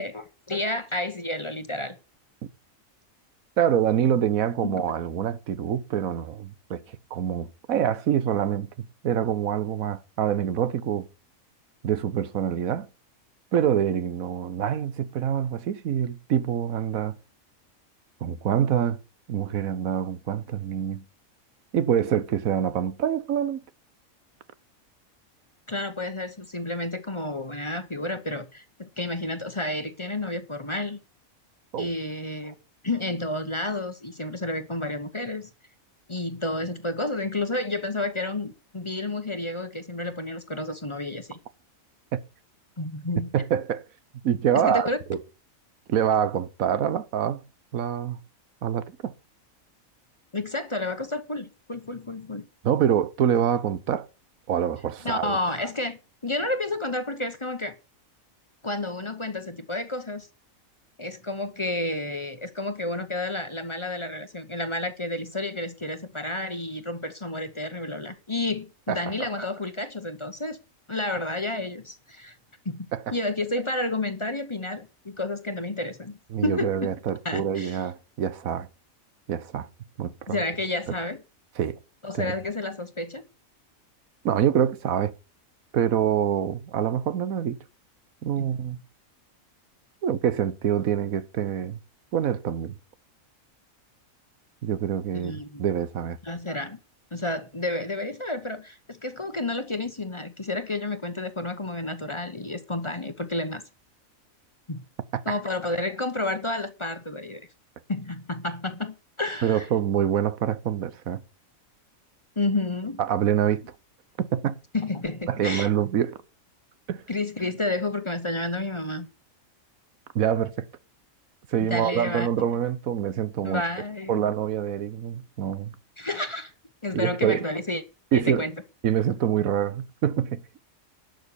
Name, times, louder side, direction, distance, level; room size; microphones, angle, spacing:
voice 1, 0.0-2.0 4.6-4.8 25.7-31.0 31.8-32.5 32.8-35.5 36.1-41.4 42.8-43.3 44.5-45.0 50.3-52.5 55.0-57.7 58.6-60.3 61.0-70.6 70.9-72.3 72.6-77.0 77.2-77.8 80.3-81.2 82.0-83.2 88.4-88.5 95.1-95.6 96.2-96.8 97.1-103.6 104.7-104.8 105.2-107.5 107.9-109.7 112.4-113.0 114.7-115.7 117.1-119.1 121.6-122.3 123.4-124.3 126.0-126.5 126.8-127.8 128.1-128.5, left 2 dB, 25° left, 1.1 m, -30 dB
voice 2, 3.6-8.7 9.0-11.1 11.8-12.9 13.5-17.1 18.2-19.0 19.3-21.0 21.7-23.6 31.7-31.9 42.1-42.2 43.3-43.8 44.2-45.2 45.9-47.4 47.7-48.2 48.6-49.1 52.6-54.1 54.5-55.4 68.9-69.0 72.9-73.1 76.3-78.7 79.3-79.7 80.0-80.4 81.6-81.8 82.1-82.3 84.2-85.1 85.7-87.6 88.2-88.8 90.0-91.8 92.1-92.7 94.6-96.2 105.1-105.4 109.4-111.2 113.0-113.6 114.2-114.5 115.3-116.2 116.9-117.0 120.1-120.7 121.5-123.6 124.1-125.7 126.9-127.5 128.1-128.4 128.8-130.4, right 9 dB, 85° right, 1.3 m, -25 dB
11.5 x 6.6 x 6.8 m
omnidirectional pair, 1.4 m